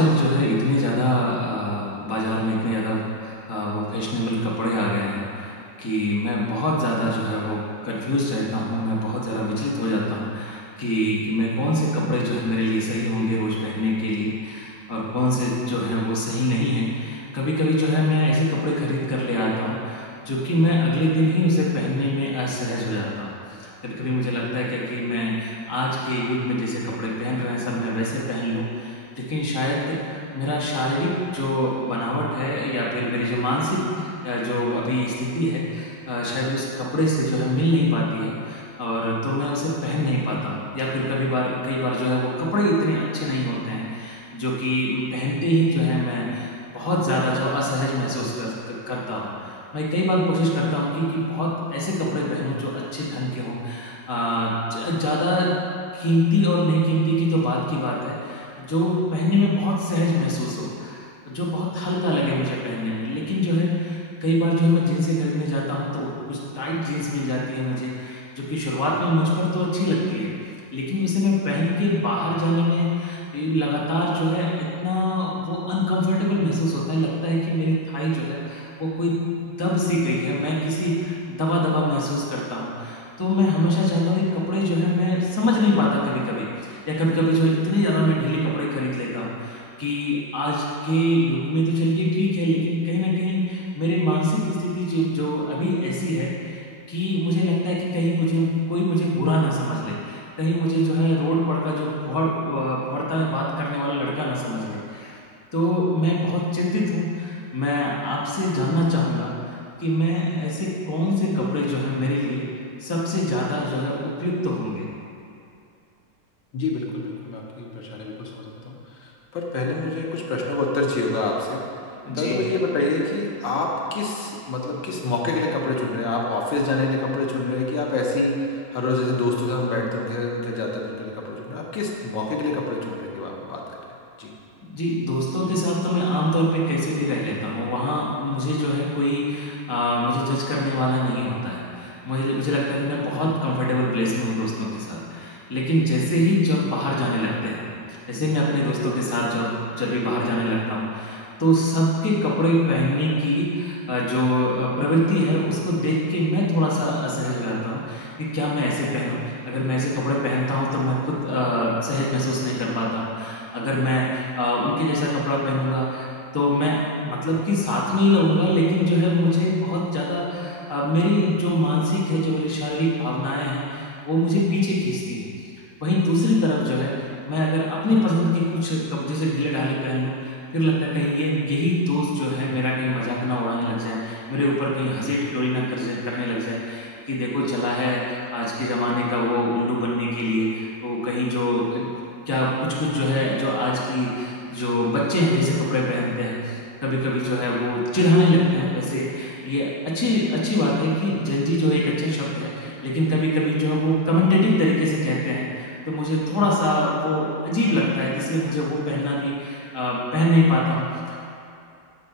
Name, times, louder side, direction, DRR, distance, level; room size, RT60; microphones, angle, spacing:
voice 1, 0.0-5.5 5.8-23.3 23.6-55.5 55.9-70.3 70.7-79.2 79.6-96.6 96.9-105.2 105.5-112.5 112.8-114.8 122.1-122.4 134.6-147.6 148.1-166.1 166.3-175.2 175.8-191.9 192.3-211.2, left 1 dB, 20° left, -5 dB, 0.7 m, -23 dB
voice 2, 116.5-121.6 122.1-133.6 134.2-134.3, left 3 dB, 85° left, 0 dB, 1.6 m, -26 dB
6.7 x 4.3 x 5.3 m, 2.6 s
omnidirectional pair, 2.0 m